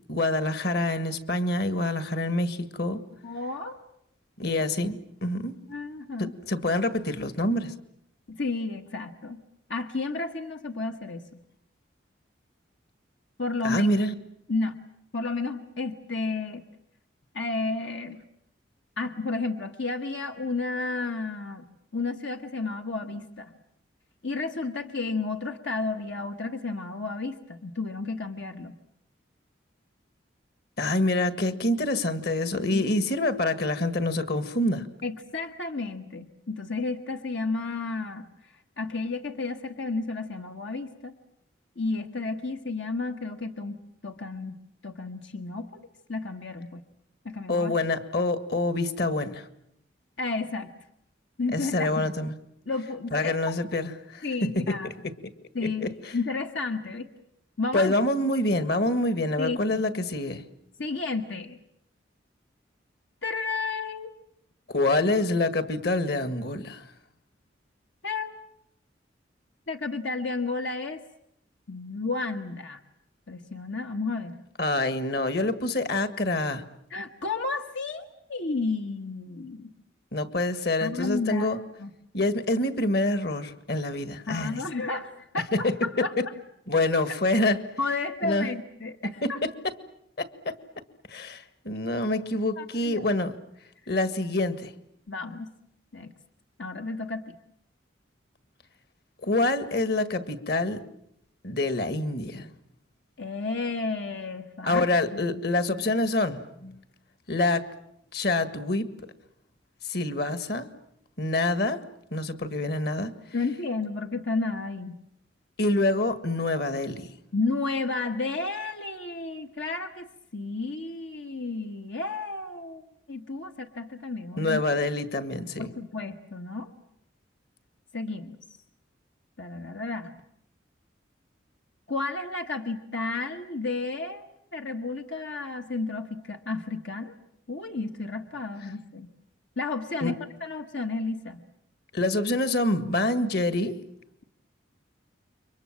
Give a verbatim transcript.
Guadalajara en España y Guadalajara en México Oh, y así. Ujú. ajá. Se se pueden repetir los nombres. Sí, exacto. Aquí en Brasil no se puede hacer eso. Por lo Ah, menos, mira. no. Por lo menos, este, eh, ah, por ejemplo, aquí había una, una ciudad que se llamaba Boavista. Y resulta que en otro estado había otra que se llamaba Boavista. Tuvieron que cambiarlo. Ay, mira, qué, qué interesante eso. Y, y sirve para que la gente no se confunda. Exactamente. Entonces esta se llama, aquella que está allá cerca de Venezuela se llama Boavista y esta de aquí se llama, creo que Ton- Tocan, Tocanchinópolis. La cambiaron, pues. La cambiaron O bastante. buena, o, o vista buena. Ah, exacto. Eso sería bueno también. Lo pu- Para que es no se como- pierda. sí, claro. Sí, interesante, ¿viste? Vamos Pues al vamos muy bien, vamos muy bien. A ver cuál es sí. la que sigue. Siguiente. ¡Tararán! ¿Cuál es la capital de Angola? La capital de Angola es Luanda. Presiona, vamos a ver. Ay, no, yo le puse Accra. ¿Cómo así? No puede ser. Entonces Anda. tengo, ya es, es mi primer error en la vida. Ah, Ah, bueno, fuera. No, modestamente. no me equivoqué. Bueno, la siguiente. Vamos, next. Ahora te toca a ti. ¿Cuál es la capital de la India? Eh, Ahora, fácil. l- las opciones son Lakshadweep, Silvassa, Nada, no sé por qué viene Nada, No entiendo por qué está nada ahí. y luego Nueva Delhi. Nueva Delhi, claro que sí. ¡Eh! Y tú acertaste también, obviamente. Nueva Delhi también, Por sí. supuesto, ¿no? Seguimos. Tararara. ¿Cuál es la capital de la República Centroafricana? Uy, estoy raspada, no sé. Las opciones, ¿cuáles son Mm, las opciones, Elisa? Las opciones son Banjeri,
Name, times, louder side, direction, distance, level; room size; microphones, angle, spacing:
voice 1, 0.1-3.0 4.4-5.5 6.2-7.7 13.6-14.1 30.8-34.9 47.5-49.5 51.5-52.3 53.1-54.8 55.0-55.1 55.6-56.1 57.7-60.4 64.7-66.8 74.6-76.6 80.1-81.6 82.1-84.6 85.5-86.3 86.7-87.6 88.2-88.5 89.2-89.3 90.2-90.5 91.1-93.3 93.9-94.7 99.2-100.8 101.4-102.5 104.6-106.8 107.3-107.7 108.1-108.9 109.8-110.7 111.2-111.8 112.1-113.1 115.6-117.1 124.4-125.7 140.0-140.1 141.9-143.8, left 2 dB, 55° left, 1.9 m, -26 dB
voice 2, 3.2-3.8 4.4-4.5 5.7-6.3 8.3-9.4 9.7-11.4 13.4-13.9 14.5-14.7 15.1-16.6 17.3-18.2 19.0-23.5 24.2-28.7 32.7-32.9 35.0-41.2 41.8-44.6 44.8-45.8 46.1-46.8 47.2-47.7 50.2-50.7 51.4-52.1 52.7-53.4 54.2-54.9 55.5-57.1 57.6-57.9 59.4-59.8 60.8-61.6 63.2-64.1 68.0-68.3 69.7-71.0 71.7-72.8 73.3-74.4 76.9-79.7 80.8-81.9 84.3-86.1 87.8-89.4 92.6-93.0 95.1-95.5 95.9-96.1 96.6-97.3 103.2-105.4 113.3-115.0 117.3-120.1 120.3-124.6 125.6-126.7 127.9-128.6 129.4-130.1 131.9-137.2 137.5-139.1 139.6-141.4, left 3 dB, 75° left, 1.3 m, -32 dB
29.5 x 24.5 x 7.6 m
head